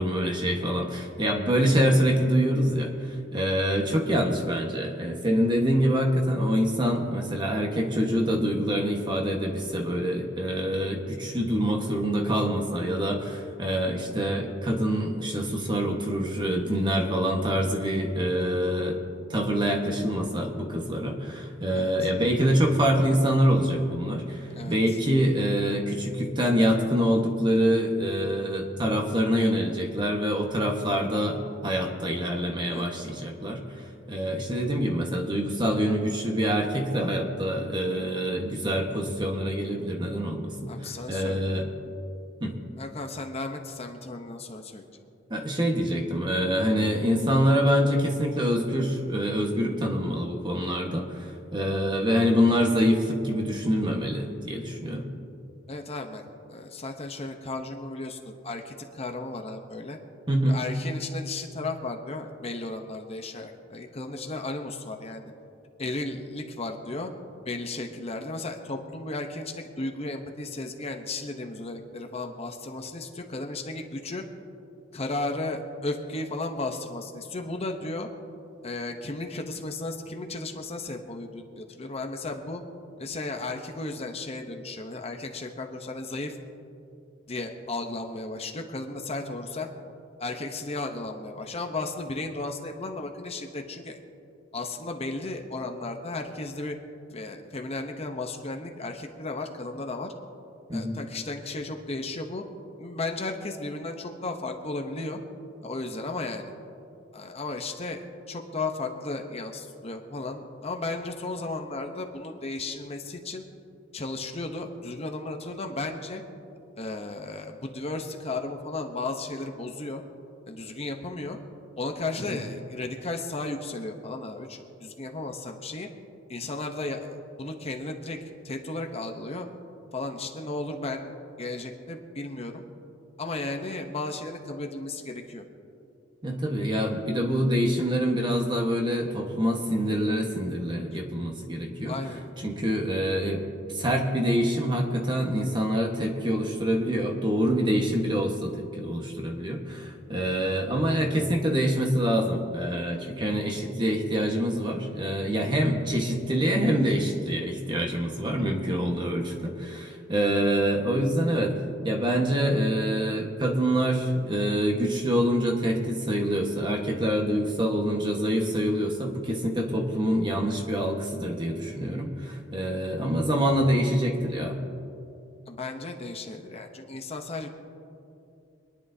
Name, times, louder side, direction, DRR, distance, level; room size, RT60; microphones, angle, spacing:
voice 1, 0.0-19.0 19.3-41.7 42.4-42.6 45.3-55.1 60.3-60.6 100.7-101.0 122.3-122.4 136.2-141.9 142.4-143.4 143.7-161.6 161.8-174.6, equal, 25° right, 1 dB, 1.3 m, -25 dB
voice 2, 21.7-22.1 24.6-25.0 32.7-32.9 40.7-41.6 42.8-44.8 55.7-56.2 56.5-60.0 60.4-65.3 65.8-67.1 67.4-74.2 74.9-78.1 78.6-82.6 83.0-86.4 87.3-89.7 90.2-94.0 94.5-96.8 97.1-100.1 100.7-102.4 102.8-105.2 105.6-106.5 107.1-108.0 108.3-113.4 113.9-116.2 116.8-120.0 120.5-121.4 121.8-125.9 126.3-128.2 128.4-129.5 129.9-132.6 133.2-135.4 141.9-142.2 175.5-177.5, left 2 dB, 30° left, 4 dB, 0.8 m, -34 dB
26.0 x 10.5 x 2.7 m, 2.7 s
head